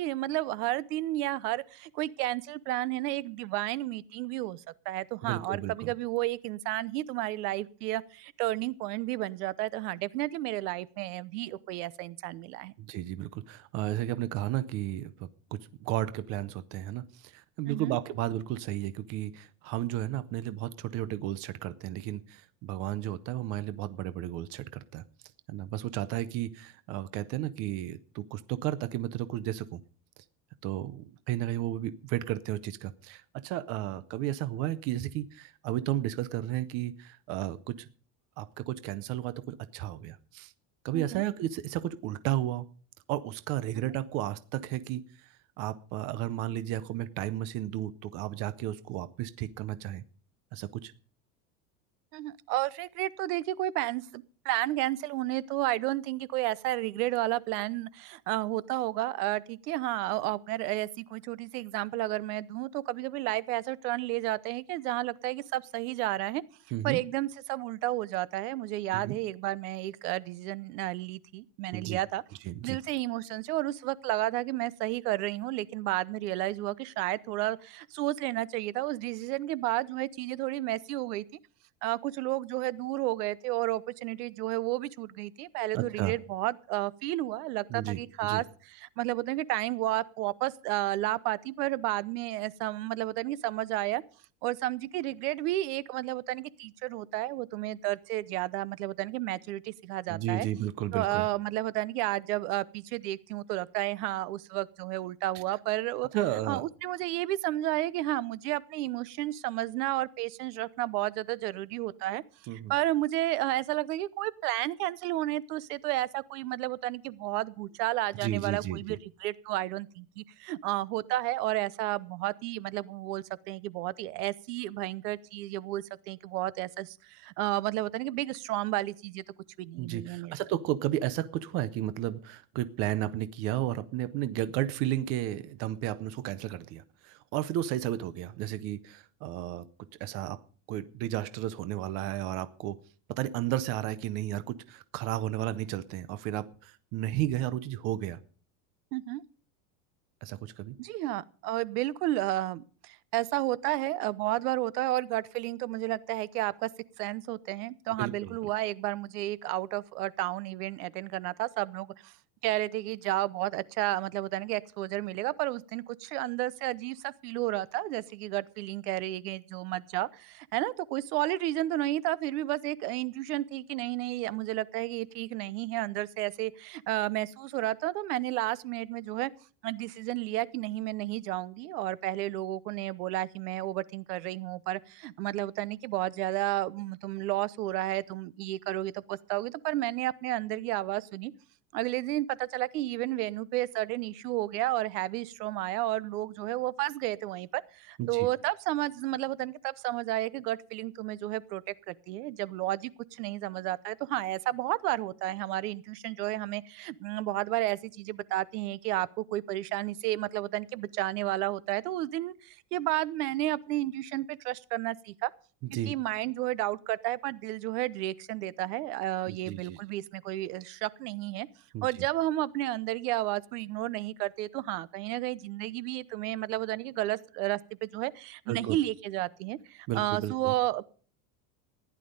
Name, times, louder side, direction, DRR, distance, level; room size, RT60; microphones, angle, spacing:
voice 1, 0.0-12.7 17.7-18.0 40.9-41.2 52.1-66.4 66.8-72.2 72.6-81.2 81.8-88.4 88.7-94.0 94.4-100.5 100.9-106.1 106.5-112.2 112.5-129.2 129.6-130.4 148.9-149.2 150.8-156.7 157.0-162.1 162.4-179.3 179.6-191.3 191.7-215.3 215.7-221.5 221.8-230.8, right 17 dB, 80° right, 19 dB, 0.9 m, -32 dB
voice 2, 5.2-5.9 12.8-25.0 25.5-29.8 30.6-37.9 38.4-40.5 40.8-42.7 43.1-45.0 45.6-50.0 50.5-50.9 66.7-67.0 68.9-69.1 71.7-72.0 72.4-72.8 85.7-86.1 87.7-88.4 100.1-101.2 105.3-105.4 106.1-106.7 112.5-112.7 118.2-119.0 129.8-139.7 140.0-140.4 140.7-142.8 143.1-148.2 150.2-150.8 158.0-158.3 198.0-198.3 215.7-215.9 219.3-219.8 221.7-221.9 228.5-228.8 229.9-230.5, right 13 dB, 30° right, 14 dB, 0.5 m, -33 dB
15.0 x 11.0 x 5.2 m, 0.42 s
cardioid pair, 175°, 46 cm